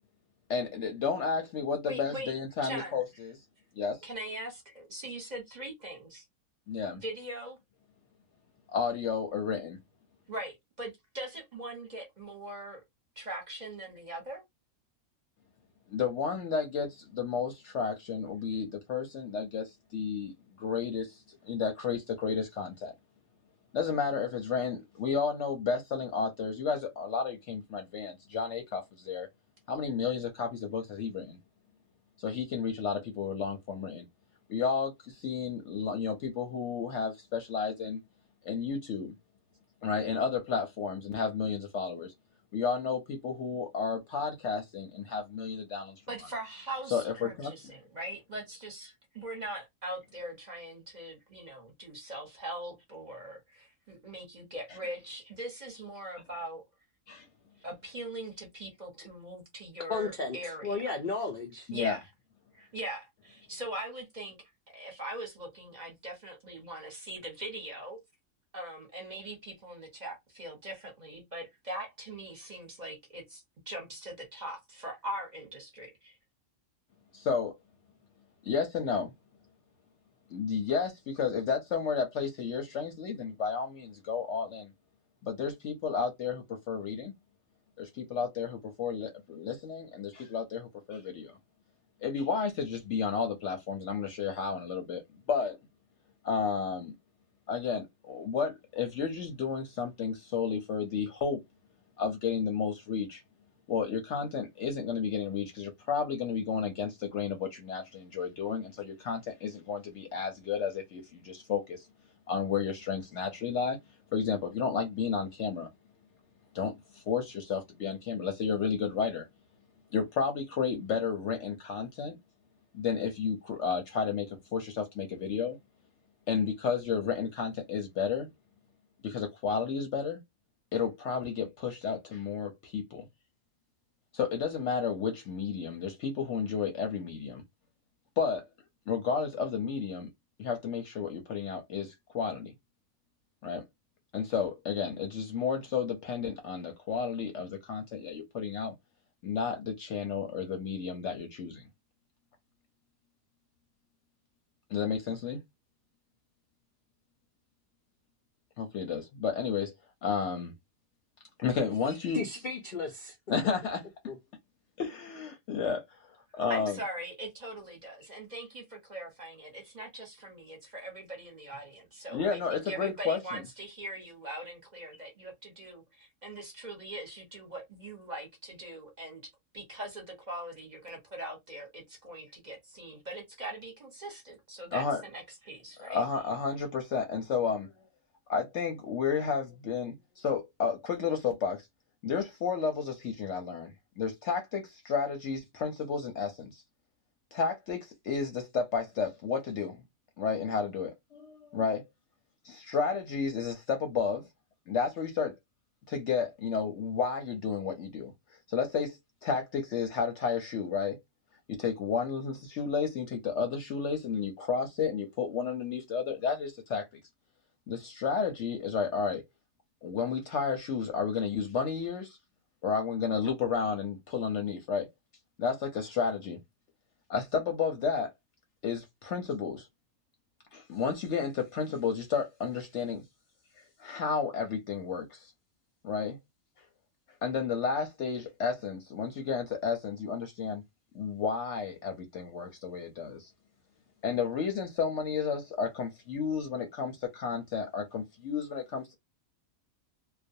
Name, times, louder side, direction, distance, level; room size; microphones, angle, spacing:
voice 1, 0.5-3.4 3.8-4.0 6.7-7.0 8.7-9.8 15.9-22.9 23.7-29.3 29.7-31.4 32.2-34.0 34.5-38.0 38.5-39.1 39.8-42.1 42.5-45.9 46.9-47.5 57.1-57.2 61.7-62.0 77.1-77.5 78.4-79.1 80.3-84.7 85.2-87.1 87.8-91.4 92.0-95.0 95.3-95.6 96.2-96.9 97.5-101.4 102.0-103.2 103.7-111.9 112.3-113.8 114.1-115.7 116.5-119.3 119.9-122.2 122.7-125.6 126.3-128.3 129.0-130.2 130.7-133.0 134.1-137.4 138.2-138.4 138.9-140.1 140.4-142.5 143.4-143.6 144.1-148.7 149.2-151.7 154.7-155.4 158.6-159.7 160.0-160.5 161.4-162.2 163.3-163.8 164.8-165.8 166.3-166.8 172.1-173.4 184.7-185.0 185.9-187.7 188.3-191.7 192.0-196.6 197.3-199.8 200.2-201.9 202.4-204.3 204.7-205.4 205.9-208.1 208.5-211.0 211.5-216.8 217.7-219.2 219.8-222.2 222.6-224.9 225.4-226.4 227.1-228.1 228.6-229.7 230.5-233.0 233.8-235.3 235.8-236.2 237.2-240.6 240.9-243.3 244.0-248.9, left 6 dB, 65° left, 0.8 m, -32 dB
voice 2, 1.8-2.3 2.6-3.0 4.0-6.2 7.0-7.6 10.3-12.8 13.2-14.4 46.1-56.6 57.6-60.9 61.7-62.0 62.5-64.4 64.7-68.0 68.5-76.2 166.5-179.2 179.5-186.0, right 1 dB, 40° right, 0.8 m, -41 dB
voice 3, 59.9-61.7 162.1-163.2 164.1-164.2, left 4 dB, 90° left, 0.4 m, -34 dB
2.3 x 2.1 x 2.6 m
omnidirectional pair, 1.5 m